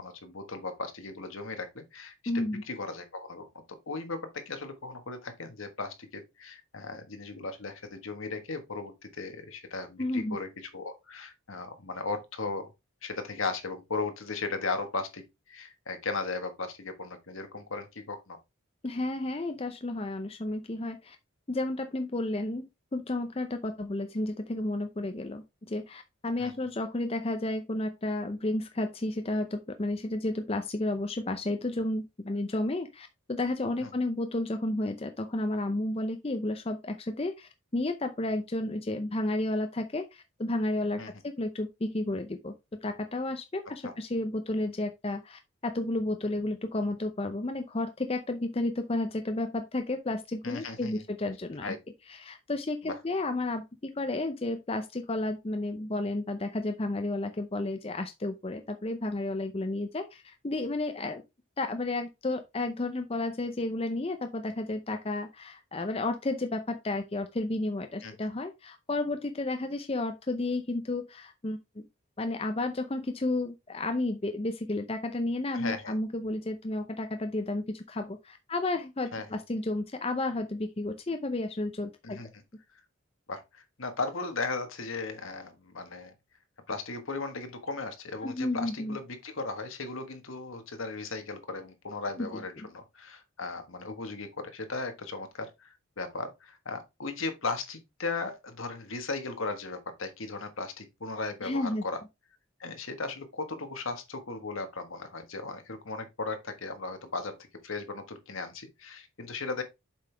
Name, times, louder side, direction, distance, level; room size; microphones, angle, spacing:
voice 1, 0.0-2.1 2.7-3.5 3.9-4.2 4.4-10.5 10.7-12.7 13.0-15.2 15.5-18.4 26.4-26.5 33.8-33.9 41.0-41.1 43.8-43.9 50.4-51.0 51.6-51.8 52.8-52.9 68.0-68.1 75.5-75.9 79.1-79.3 82.0-82.3 83.3-86.1 86.7-102.0 102.6-107.4 107.6-109.6, left 3 dB, 70° left, 1.4 m, -36 dB
voice 2, 2.3-2.6 10.0-10.4 18.8-21.2 21.5-41.0 41.2-42.5 42.8-51.8 52.1-61.2 61.6-71.9 72.2-82.2 88.2-89.0 92.2-92.7 101.4-101.8, left 2 dB, 25° left, 0.6 m, -32 dB
7.6 x 5.5 x 3.4 m
head